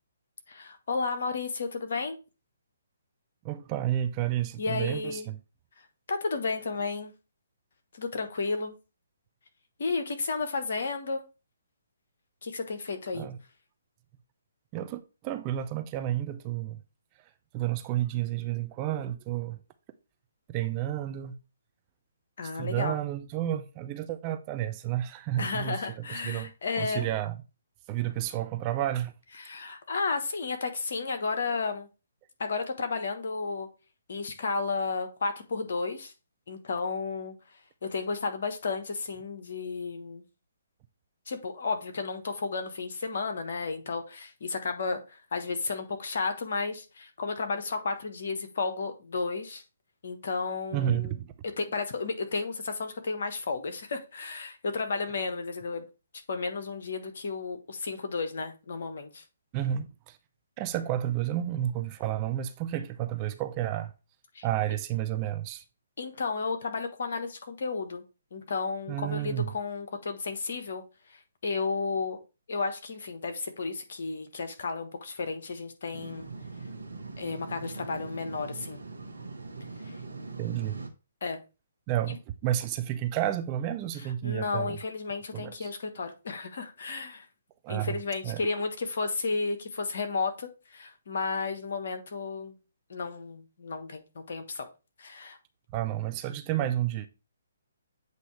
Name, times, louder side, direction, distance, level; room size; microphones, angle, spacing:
voice 1, 0.5-2.2 4.6-5.3 6.1-7.1 7.9-8.7 9.8-11.2 12.4-13.3 22.4-23.0 25.4-27.1 29.4-31.9 32.4-33.7 34.1-36.1 36.5-37.3 37.8-40.2 41.3-49.6 50.0-51.1 51.4-55.8 56.3-59.2 64.3-64.5 66.0-68.0 68.3-70.8 71.1-72.2 72.5-76.3 77.2-78.8 79.8-79.9 81.2-81.4 82.1-82.2 84.0-87.2 87.7-92.5 92.9-94.7 95.0-95.4, left 4 dB, 55° left, 1.2 m, -33 dB
voice 2, 3.4-5.4 13.1-13.4 14.7-16.8 17.5-19.6 20.5-21.4 22.6-26.5 26.8-27.3 27.9-29.1 50.7-51.3 59.5-60.2 60.6-63.9 64.4-65.6 68.9-69.5 80.4-80.8 81.9-82.2 82.4-84.8 85.3-85.7 87.6-88.0 88.2-88.4 95.7-97.1, right 12 dB, 25° right, 0.6 m, -31 dB
sound 1, 75.9-80.9, right 3 dB, 80° right, 1.3 m, -41 dB
8.1 x 2.8 x 4.7 m
figure-of-eight pair, 135°, 0 cm